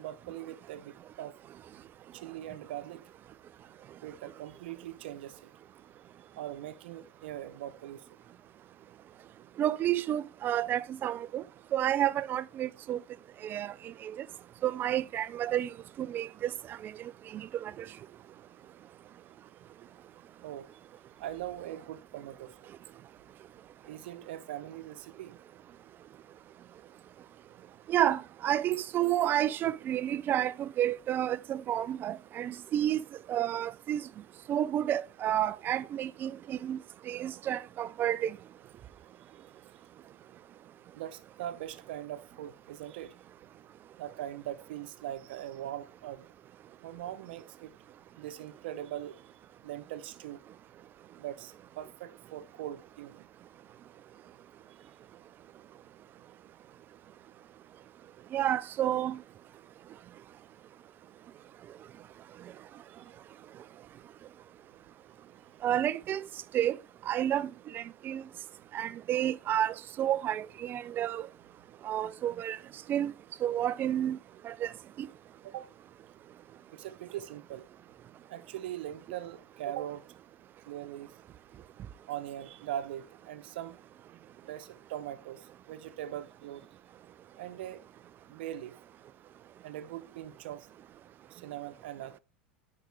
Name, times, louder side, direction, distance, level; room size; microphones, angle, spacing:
voice 1, 0.0-1.4 2.1-3.1 4.0-5.5 6.3-8.1 20.4-20.7 21.2-22.6 23.8-25.4 40.9-43.1 44.0-46.3 46.8-47.7 48.2-49.2 49.6-50.4 51.2-53.3 54.8-54.9 75.4-75.7 76.7-77.6 78.3-80.0 80.7-81.2 82.1-83.8 84.4-86.7 87.4-87.8 88.3-88.8 89.6-90.7 91.3-92.2, right 12 dB, 65° right, 0.9 m, -41 dB
voice 2, 9.6-11.4 11.7-13.0 13.4-14.2 14.6-16.5 16.8-16.9 17.3-17.9 27.9-33.0 33.3-34.0 34.5-36.8 37.1-38.4 58.3-59.2 65.6-66.3 66.5-66.8 67.1-68.2 68.7-71.3 71.8-72.6 72.9-73.1 73.4-74.2 74.4-74.7 75.0-75.1, right 11 dB, 35° right, 0.5 m, -30 dB
9.2 x 5.0 x 3.4 m
hypercardioid pair, 90°, 6 cm